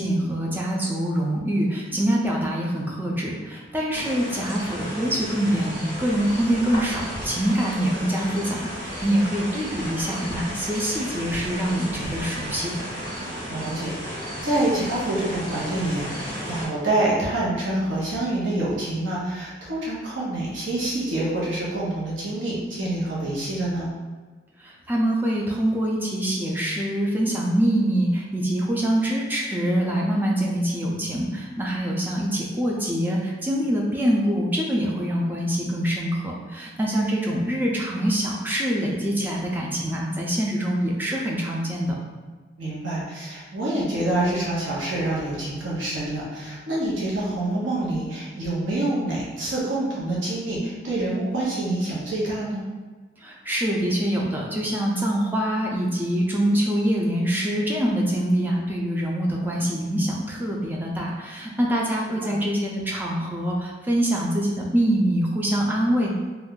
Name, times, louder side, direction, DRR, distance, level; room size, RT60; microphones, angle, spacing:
voice 1, 0.0-12.7 24.6-41.9 53.2-66.2, right 1 dB, 10° right, -2 dB, 0.4 m, -24 dB
sound 1, 3.9-16.6, equal, 45° right, 1.4 m, -34 dB
voice 2, 13.5-23.9 42.6-52.6 62.2-62.4, right 1 dB, 80° right, -6 dB, 0.8 m, -26 dB
2.6 x 2.3 x 3.6 m, 1.4 s
head